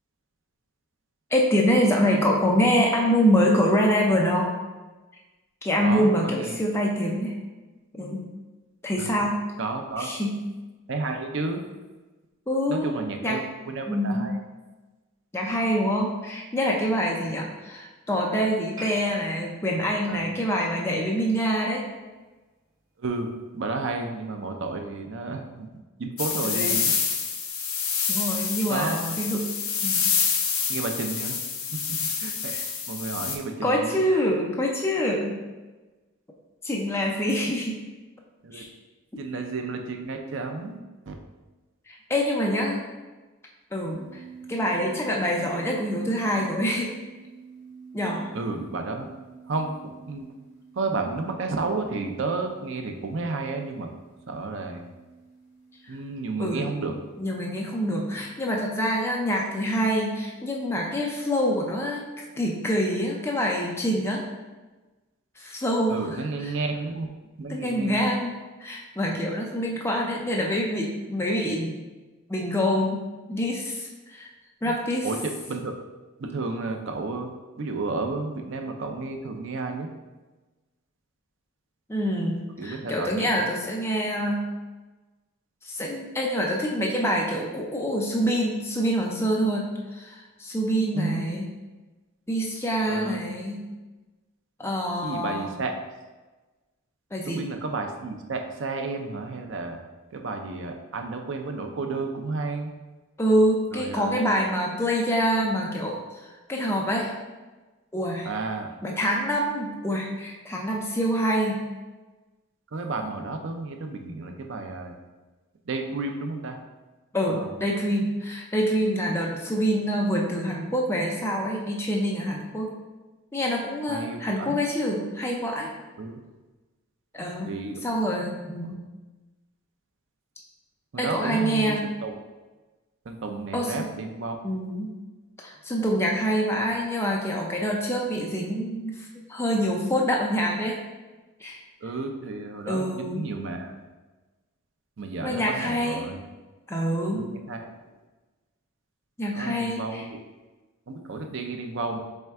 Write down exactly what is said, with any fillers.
Ê Tiến này, dạo này cậu có nghe album mới của Red Evan không? Cái album có mà kiểu nghe. siêu tai tiếng ấy. Ừ. Thấy Ừ, sao? có có thấy hay đấy chứ. Ừ, Nói chung là nhạc nhạc Winner ừ. Bình là hay. Nhạc hay đúng không? Nhất là cái bài gì nhỉ? Tò te tí te này, Quyền Anh này, cái bài mà nhảy với Minga đấy. Ừ, bài đó hay nhưng mà mỗi tội thì nó dính phốt rồi đi. Đấy, đúng rồi, nhưng mà Có ví dụ ừ. nghe bài Trình chưa? Mọi người hỏi nghe bài Trình Có chưa? chứ, có chứ. Chính là gì? Trình là dìm là chuyện ngay chấm. Ê nhưng mà nhá, ừ, cái bài đấy chắc là bài giỏi nhất của Hiếu thứ hai rồi. Nhở? Ừ, bài đó không, có cái bài nước mắt cá sấu á thì tớ nghe thì cũng thấy hay á, nhưng mà sợ là ừ, nhiều người nghe Ừ, không được. nhiều người nghe không được, nhưng mà thật ra nhá, nhạc thì hay nhưng mà cái flow của nó kỳ kỳ á, cái bài trình á, flow Ừ, nó ngang ngang đúng không? Nó nó ngang ngang ngang. ngang và kiểu nó không liên quan ấy, nên là mới bị mới bị bingo this rap Ủa chứ this. bình thường bình thường là cậu ờ, ví dụ ở Việt Nam là cậu nghe thường nghe ai nhất, Ừ. kiểu cái thể Kiểu loại tôi nghĩ nhạc là tôi sẽ nghe sẽ Ê, nhưng mà tôi thích mấy cái bài kiểu cũ cũ của Subin Subin Hoàng Sơn hơn. Subin ừ. này, Visca ờ, này, cái gì bài gì ờ, xa, bài tôi biết là gì. có bài gì xa, xa em hả, hay là cái bài gì ờ, anh đã quen với nỗi cô đơn cũng hay. Ừ, cái Rồi có ờ, cái bài mà Playa mà kiểu kết hợp ấy. Ui, à bài tháng năm. Ui, tháng năm siêu hay. có cái bài mà hồi đó tớ nghe nó bị nghiện là cái bài ờ, Daydream đúng không ta, phải Ừ, không? Daydream. Daydream là đợt Subin ờ, vượt từ Hàn Quốc về hay sao ấy, đi training ở Hàn Quốc. Nghe nó cũng ờ, Hay Hàn Quốc phải. ấy chứ, hay vãi. Ừ. Ờ, Thì sau rồi. Ừ. hồi Ê, đó cậu hay cũng nghe nghe. Sơn Tùng, Sơn Tùng Ô, nè, s- rap Đen Vâu. ừ. Sơn Tùng nhạc hay vãi, nhưng mà kiểu cái đợt trước bị dính hơi nhiều phốt đạo nhạc ấy. Ừ thì hồi đó dính Ừ, nhiều mà mà giờ mà đã nhạc có nhạc hay. rồi. Ừ, Ừ, nhạc hay. nhạc Có Đen hay. Vâu thì không biết cậu thích đi nghe Đen Vâu.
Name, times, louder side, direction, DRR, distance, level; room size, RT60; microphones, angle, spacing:
voice 1, 1.3-4.5 5.6-7.4 7.9-8.2 8.8-9.4 10.0-10.3 12.5-12.9 13.2-13.4 13.9-14.3 15.3-21.8 26.4-26.8 28.1-29.4 29.8-30.1 32.4-32.6 33.6-35.4 36.6-37.8 38.5-38.7 41.9-42.8 43.7-44.2 44.5-46.9 47.9-48.3 55.8-56.0 56.4-56.7 57.2-62.1 62.4-64.2 65.4-66.5 67.5-71.7 72.3-73.0 73.3-74.3 74.6-75.1 81.9-84.5 85.6-91.5 92.3-93.6 94.6-95.5 97.1-97.4 103.2-107.1 107.9-108.3 108.8-111.6 117.1-122.7 123.3-125.7 127.1-127.5 127.8-128.8 131.0-131.9 133.5-133.9 134.4-134.9 135.4-140.8 141.4-141.6 142.7-143.3 145.2-146.1 146.7-147.2 149.2-150.0, equal, 10° left, -1 dB, 0.4 m, -26 dB
voice 2, 5.8-6.6 9.0-9.3 9.6-10.1 10.9-11.6 12.7-14.3 17.2-17.4 20.0-20.3 23.0-27.0 28.7-29.2 30.7-31.4 31.9-32.6 32.9-34.0 38.4-38.6 39.2-40.8 41.1-41.2 48.3-49.1 49.5-50.3 50.7-53.9 54.3-54.9 55.9-57.0 65.9-67.1 67.4-68.0 74.6-74.7 75.0-75.7 76.2-79.9 82.6-83.5 90.9-91.3 92.9-93.2 95.0-95.7 97.2-99.8 100.1-102.7 103.7-104.2 108.2-108.7 112.7-114.9 115.7-116.6 117.3-117.5 123.9-124.6 126.0-126.2 127.4-127.8 130.9-131.7 132.0-132.1 133.0-134.4 141.8-143.7 145.0-146.2 147.1-147.8 149.3-150.2 150.9-152.0, right 3 dB, 60° right, 4 dB, 0.5 m, -32 dB
sound 1, 18.7-22.0 22.3-22.6 23.3-23.4, right 3 dB, 15° right, 1.1 m, -44 dB
sound 2, 26.2-33.4, left 6 dB, 80° left, 0.6 m, -27 dB
sound 3, 43.9-60.6, right 5 dB, 35° left, 1.3 m, -49 dB
4.4 x 3.3 x 3.5 m, 1.2 s
head